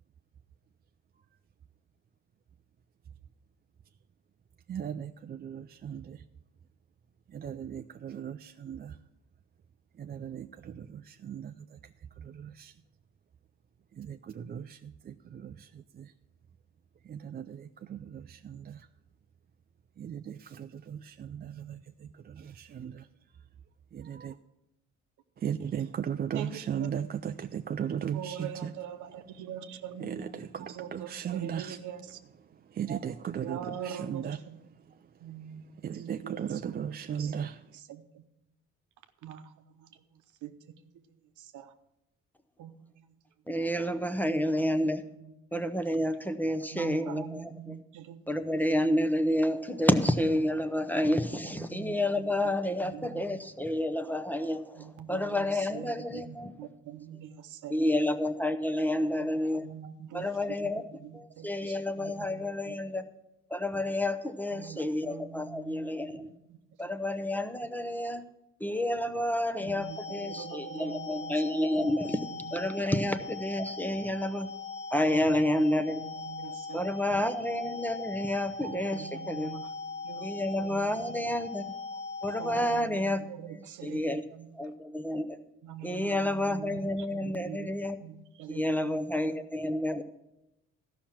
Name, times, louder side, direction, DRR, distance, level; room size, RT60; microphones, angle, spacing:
voice 1, 4.7-6.2 7.3-9.0 10.0-11.8 12.2-12.7 14.0-16.1 17.1-18.9 20.0-23.1 23.9-24.4 25.4-28.7 29.3-29.4 30.0-31.8 32.7-34.4 35.8-37.6, right 8 dB, 35° right, 8 dB, 0.4 m, -37 dB
voice 2, 26.3-27.2 28.1-32.2 33.4-34.7 35.2-37.4 37.7-38.2 39.2-40.5 41.4-41.7 42.6-43.1 43.9-45.6 46.7-48.2 48.5-48.6 48.8-48.9 50.9-52.3 52.8-53.4 54.7-57.8 59.2-60.3 60.6-62.8 64.5-66.9 69.6-73.0 74.9-77.2 78.6-79.7 80.0-81.2 82.4-84.7 85.6-87.7 88.0-89.5, right 9 dB, 80° right, 9 dB, 0.8 m, -45 dB
voice 3, 43.5-45.0 45.5-47.7 48.3-56.5 57.7-59.7 60.1-60.8 61.1-63.0 63.5-66.3 66.8-68.2 68.6-72.2 72.5-74.5 74.9-76.0 76.7-79.5 80.2-81.7 82.2-83.2 83.8-84.2 84.6-85.4 85.8-88.0 88.5-90.0, left 1 dB, 5° left, 10 dB, 0.7 m, -29 dB
sound 1, 69.8-82.8, left 3 dB, 35° left, 1.5 m, -40 dB
13.0 x 5.8 x 7.4 m, 0.90 s
cardioid pair, 90°, 30 cm